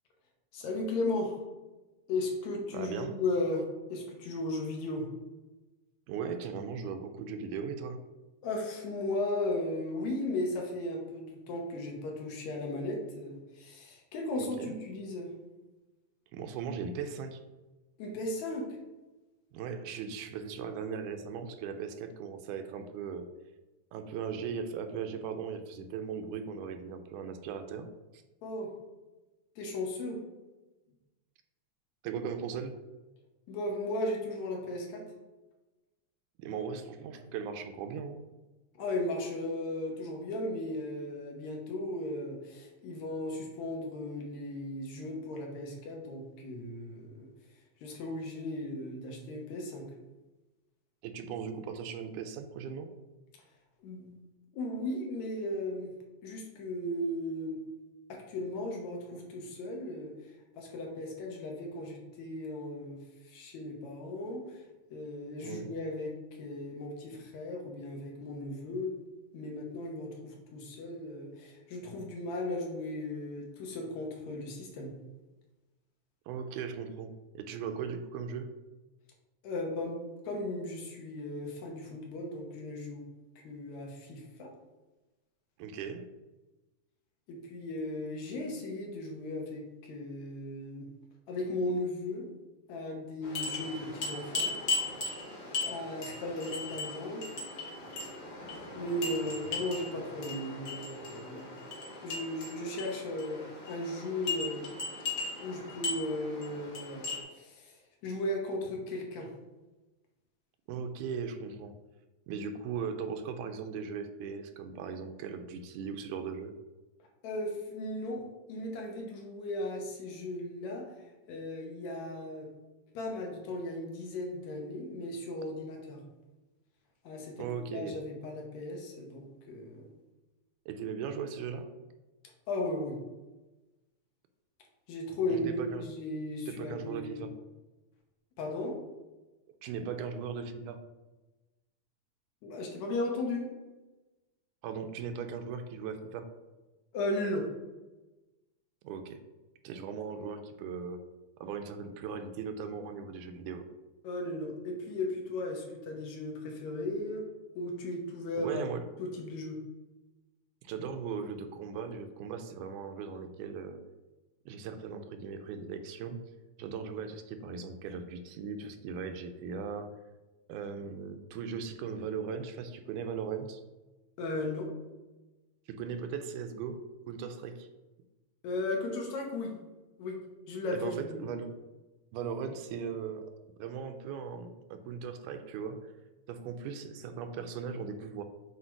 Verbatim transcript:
Salut Clément, est-ce que Ça tu va bien? joues, euh, est-ce que tu joues aux jeux vidéo? Ouais, carrément, je joue à beaucoup de jeux vidéo et toi? Ah, pff, moi, euh, oui, mais ça fait un peu de temps que j'ai pas touché à la manette. Quelle console tu Ok. utilises? Moi, en ce moment, j'ai une P S cinq. Une P S cinq? Ouais, je, suis je suis passé sur la dernière récemment parce que la P S quatre commençait à être un peu, euh, un peu âgée, elle, un peu âgée, pardon, et elle faisait tellement de bruit qu'on aurait dit un peu un aspirateur. Oh, t'es chanceux. T'as quoi comme console? Bah, moi, j'ai toujours la P S quatre. Et moi, en vrai, franchement, je trouve qu'elle marche encore bien, hein. Ah, elle marche euh, toujours bien, mais euh, bientôt, euh, ils vont suspendre euh, les jeux pour la P S quatre, donc euh, je serai obligé euh, d'acheter une P S cinq. Et tu penses du coup partir sur une P S cinq prochainement? Oui, mais euh, juste que actuellement, je me retrouve tout seul euh, parce que la P S quatre, je l'avais quand j'étais en- chez mes parents. Euh, je Ouais. jouais avec euh, mon petit frère ou bien avec mon neveu, mais maintenant, je me retrouve tout seul. Euh, je trouve du mal à jouer euh, tout seul contre le système. Ok, je comprends. Et tu joues à quoi du coup comme jeu? Euh, ben, comme je suis euh, fan du football, donc je ne joue que à FIFA. Ok. Et puis, euh, j'ai essayé de jouer avec, euh, avec mon neveu à des jeux de petits-enfants, à Spider-Man par exemple, mais euh, vraiment, j'ai pas trop envie. Euh, je, je cherche euh, un jeu euh, où je peux euh, jouer contre quelqu'un. Ok, je comprends. Mais du coup, euh, t'en penses quoi par exemple des jeux F P S comme par exemple Call of Duty ou ce genre de jeu? Euh, non, il m'est arrivé de jouer à ces jeux-là euh, il y a pas mal de temps, il y a une dizaine d'années, mais sur ordinateur. À cette Ok. époque-là, j'avais pas la P S, donc... euh, Et t'aimais bien jouer à ces jeux-là? Ah oui, oui, j'ai trop Donc t'es pas aimé, qu'un j'ai t'es su pas qu'un joueur de FIFA. aller... Pardon? Tu n'es pas qu'un joueur de FIFA. Bah, je t'ai pas bien entendu. Pardon, tu n'es pas qu'un joueur qui joue à FIFA. Euh, non. Ok. T'es vraiment un joueur qui peut euh, avoir une certaine pluralité, notamment au niveau des jeux vidéo. Euh, non, non. Et puis, et puis toi, est-ce que tu as des jeux préférés ou tu es ouvert à Ouais, moi, tout type de jeu? j'adore jouer aux jeux de combat. Les jeux de combat, c'est vraiment un jeu dans lequel euh, j'ai certaines, entre guillemets, prédilections. J'adore jouer à tout ce qui est, par exemple, Call of Duty, tout ce qui va être G T A, euh, tous les jeux aussi comme Valorant. Je sais pas si tu connais Valorant. Euh, non. Tu connais peut-être C S G O, Counter-Strike. Euh, Counter-Strike, oui. Oui, je Et ben l'avais en fait, joué. Val- Valorant, c'est euh, vraiment un peu un, un Counter-Strike, tu vois. Sauf qu'en plus, certains personnages ont des pouvoirs.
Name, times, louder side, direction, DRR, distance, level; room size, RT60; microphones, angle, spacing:
voice 1, 0.5-1.4 2.1-5.1 8.4-15.3 18.0-18.7 28.4-28.7 29.6-30.2 33.5-35.0 38.8-47.3 47.8-49.9 53.8-54.1 54.5-55.9 56.2-57.6 58.1-63.0 63.2-64.6 64.9-69.0 69.3-74.9 79.4-83.0 83.4-84.5 87.3-90.9 91.3-92.3 92.7-94.6 95.6-97.4 98.8-101.5 102.0-104.7 105.4-109.3 117.2-118.2 118.5-120.9 121.3-122.5 122.9-126.0 127.0-129.9 132.5-133.0 134.9-137.2 138.4-138.8 142.4-143.5 146.9-147.5 154.0-157.3 157.5-158.7 159.0-159.6 174.2-174.7 178.4-179.7 180.0-180.2 180.5-181.2, left 1 dB, 70° left, 1 dB, 2.2 m, -36 dB
voice 2, 2.7-3.1 6.1-8.0 14.4-14.7 16.3-17.4 19.5-23.3 23.9-28.2 32.0-32.8 36.4-38.2 51.0-52.9 65.4-65.7 76.3-78.5 85.6-86.1 99.3-99.6 110.7-111.7 112.3-116.5 127.4-128.0 130.7-131.7 135.3-135.8 136.5-137.3 139.6-140.8 144.6-146.3 148.8-149.2 149.6-151.0 151.4-153.7 158.4-158.8 160.6-163.8 164.5-166.3 166.6-169.9 170.5-173.6 175.7-177.7 180.7-181.6 182.1-183.3 183.6-185.9 186.3-188.2, right 6 dB, 80° right, 7 dB, 2.0 m, -38 dB
sound 1, 93.2-107.2, left 3 dB, 35° left, 1.9 m, -38 dB
8.2 x 2.9 x 4.5 m, 1.1 s
omnidirectional pair, 3.6 m